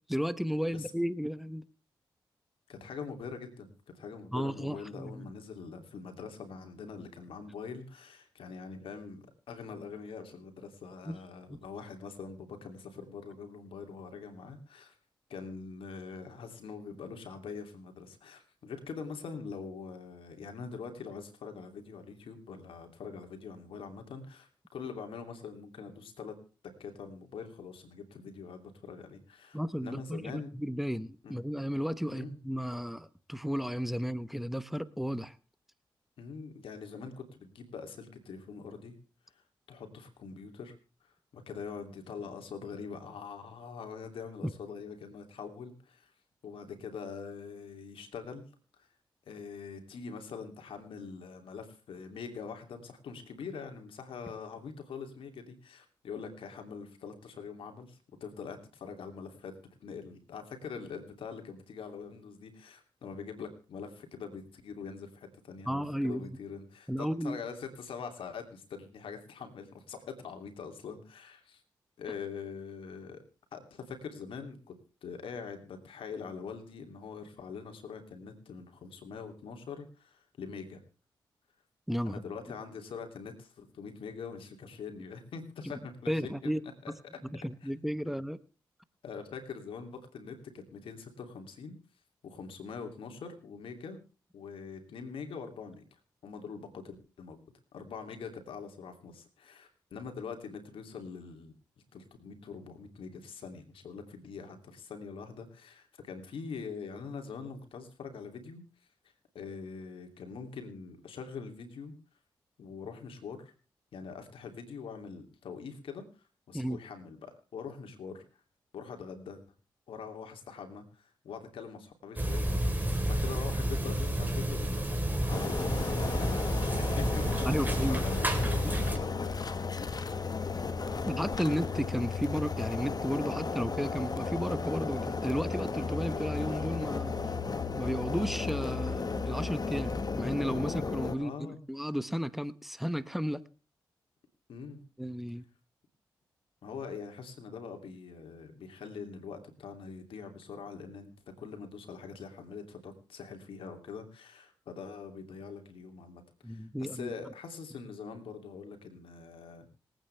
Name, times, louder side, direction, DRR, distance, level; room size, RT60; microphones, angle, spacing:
voice 1, 0.0-1.6 4.3-5.3 11.0-11.2 11.5-11.6 29.5-35.3 65.7-66.4 66.9-67.4 81.9-82.2 86.1-86.6 87.3-88.4 116.5-116.8 127.4-128.0 128.4-128.8 131.1-137.1 137.7-143.4 145.0-145.4 156.4-157.1, equal, ahead, 15 dB, 1.0 m, -33 dB
voice 2, 2.7-14.9 15.3-26.3 26.8-30.5 31.2-31.4 32.1-32.3 36.2-39.0 39.3-39.4 39.7-40.8 41.0-46.1 46.4-48.5 48.8-48.9 49.3-59.6 59.8-71.6 72.0-73.2 73.5-80.8 82.0-86.1 86.4-86.5 86.8-86.9 87.6-87.7 89.0-91.8 92.2-94.0 94.3-95.8 96.2-97.4 97.7-101.5 101.9-108.6 109.3-111.9 112.6-113.5 113.9-116.0 116.5-118.2 118.7-119.4 119.9-126.3 126.8-127.3 127.9-130.1 141.1-141.6 144.5-144.8 146.6-151.1 151.4-159.7, left 5 dB, 80° left, 5 dB, 2.9 m, -44 dB
sound 1, 122.2-129.0, right 1 dB, 20° right, 3.9 m, -30 dB
sound 2, 125.3-141.2, left 4 dB, 45° left, 1.5 m, -34 dB
26.5 x 9.0 x 3.4 m, 0.35 s
supercardioid pair, 40°, 9 cm